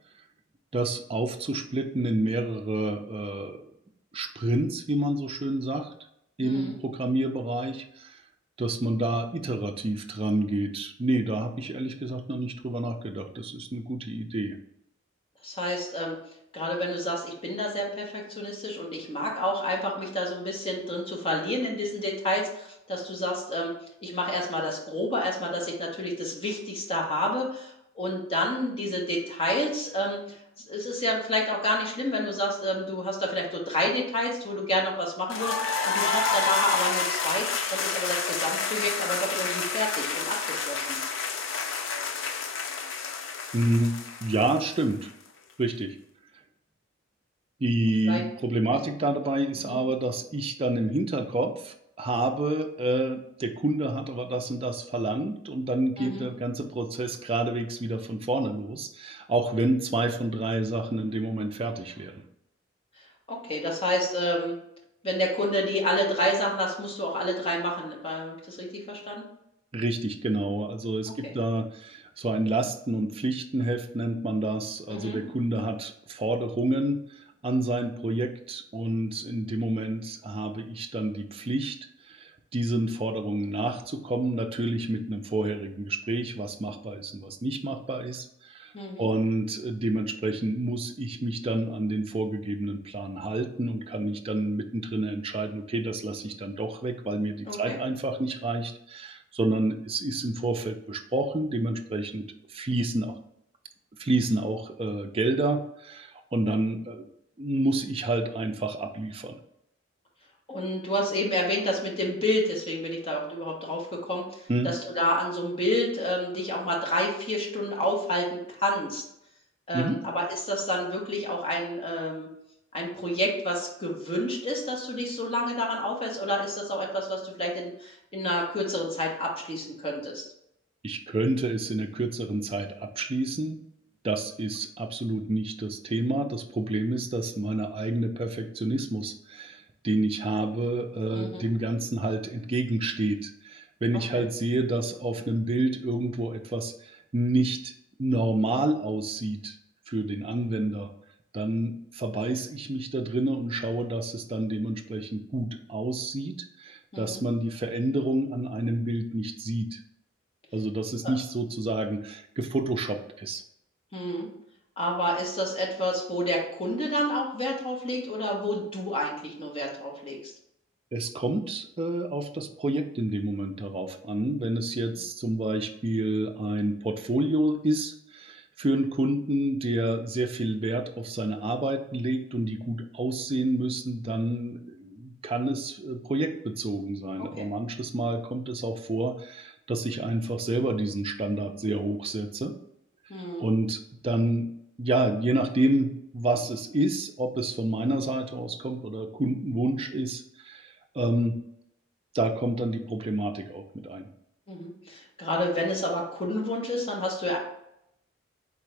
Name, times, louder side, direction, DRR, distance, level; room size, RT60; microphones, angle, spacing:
voice 1, 0.7-3.6 4.1-5.9 6.4-8.2 8.6-14.6 43.5-43.9 44.2-45.1 45.6-46.0 47.6-62.2 69.7-81.8 82.1-88.7 89.0-103.1 104.0-107.1 107.4-109.4 114.5-114.7 119.7-120.0 130.8-133.6 134.0-147.7 148.0-149.6 149.9-150.9 151.3-159.8 160.5-163.4 170.9-192.5 193.4-194.5 194.8-201.4 202.1-204.1, right 2 dB, 30° right, 5 dB, 0.4 m, -29 dB
voice 2, 6.4-6.8 15.4-16.2 16.5-23.7 24.0-30.4 30.7-41.0 48.0-48.2 49.7-49.8 56.0-56.3 63.3-64.6 65.0-69.2 71.2-71.3 74.9-75.2 88.7-89.1 97.5-97.8 110.5-119.0 119.7-122.3 122.7-130.2 141.1-141.4 143.9-144.2 156.9-157.2 163.9-164.3 164.8-170.3 187.2-187.5 193.1-193.5 204.5-207.4, left 1 dB, 30° left, -1 dB, 1.1 m, -29 dB
sound 1, 35.3-45.1, left 5 dB, 85° left, 0.6 m, -29 dB
4.1 x 3.6 x 3.3 m, 0.77 s
head